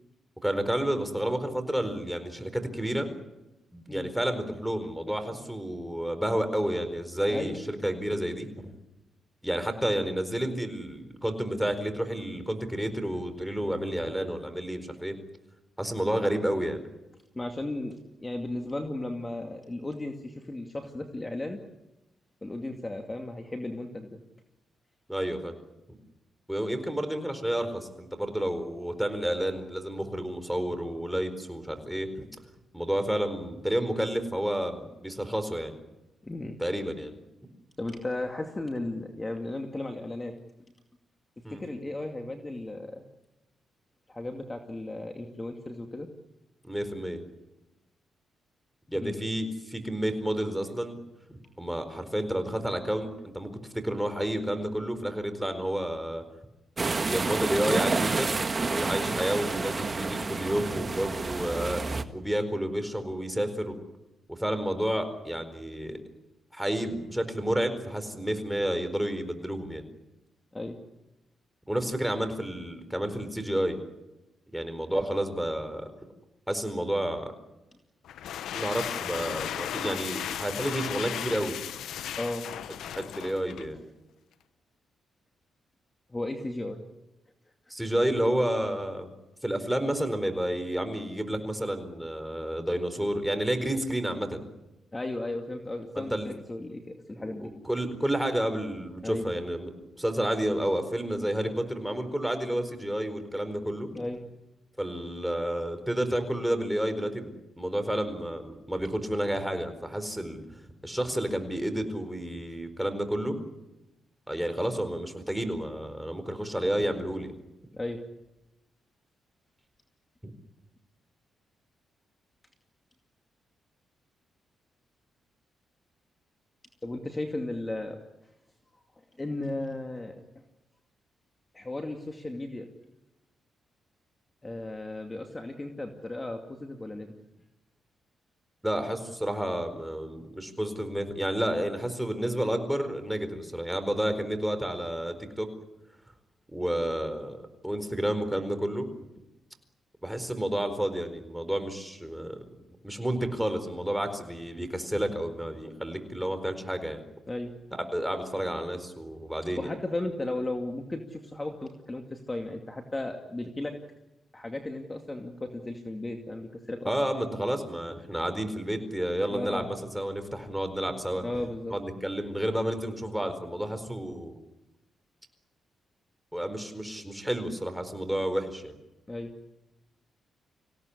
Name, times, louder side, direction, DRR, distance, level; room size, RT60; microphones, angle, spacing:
voice 1, 0.4-3.1 3.7-8.7 9.4-15.2 15.8-16.8 25.1-25.5 26.5-32.3 32.7-35.8 36.6-37.2 41.4-41.6 46.6-47.2 48.9-51.0 51.3-53.5 53.7-56.2 57.0-63.7 64.3-66.0 66.5-69.8 71.7-73.8 74.5-75.9 76.5-77.3 78.5-81.6 83.0-83.8 87.7-89.1 89.4-94.4 95.9-96.3 97.2-99.7 100.0-103.9 104.8-107.3 107.6-110.4 110.8-113.4 114.3-117.3 120.2-120.3 138.6-145.5 146.5-148.9 150.0-152.4 152.8-157.0 157.7-159.7 166.8-171.2 171.7-174.4 176.3-178.7, right 1 dB, 5° right, 8 dB, 4.5 m, -30 dB
voice 2, 7.3-7.6 17.3-21.6 22.4-24.2 36.2-36.6 37.8-40.3 41.5-43.0 44.1-46.1 48.9-49.2 70.5-70.8 82.2-82.5 86.1-86.8 94.9-97.5 99.0-99.3 103.9-104.2 117.7-118.0 126.8-128.0 129.2-130.1 131.5-132.7 134.4-137.1 157.3-157.5 159.5-163.8 164.3-166.9 169.3-169.7 171.2-171.7 179.1-179.3, left 2 dB, 20° left, 4 dB, 2.3 m, -35 dB
Mar sobre las piedras escollera, 56.8-62.0, right 3 dB, 35° right, 1.7 m, -29 dB
sound 1, 78.0-83.8, left 10 dB, 85° left, 0.9 m, -35 dB
26.0 x 17.0 x 9.9 m, 0.98 s
cardioid pair, 80°, 0 cm